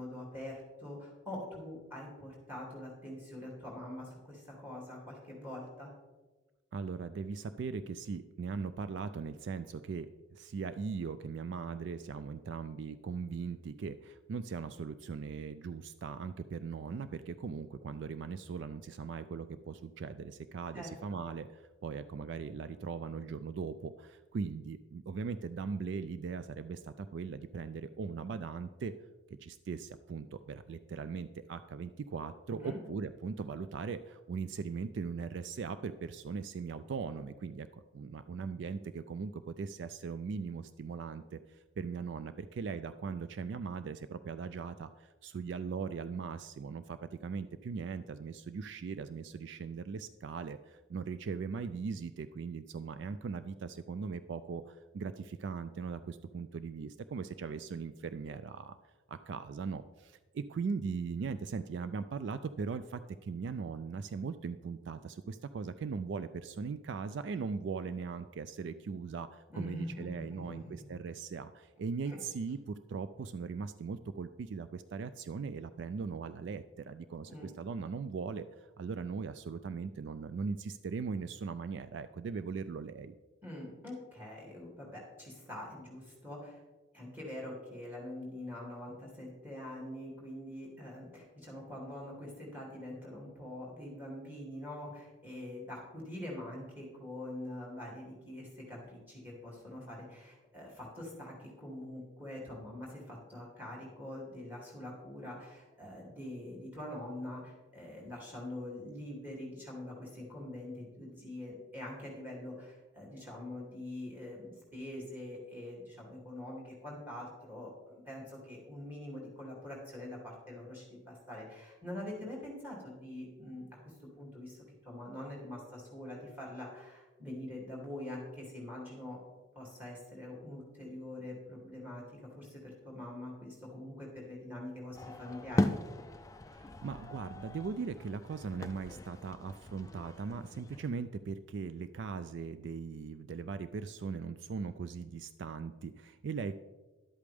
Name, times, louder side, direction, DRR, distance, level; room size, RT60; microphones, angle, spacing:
voice 1, 0.0-5.9 20.7-21.2 32.5-32.8 69.5-70.9 72.1-72.2 77.3-77.5 83.4-86.6 86.9-129.2 129.5-135.8, left 1 dB, 10° right, -3 dB, 2.7 m, -44 dB
voice 2, 6.7-28.9 29.4-58.7 59.1-83.1 136.5-146.6, right 5 dB, 60° right, 12 dB, 0.3 m, -39 dB
sound 1, 135.0-140.9, left 1 dB, 15° left, 0.3 m, -38 dB
11.5 x 8.3 x 3.4 m, 1.2 s
head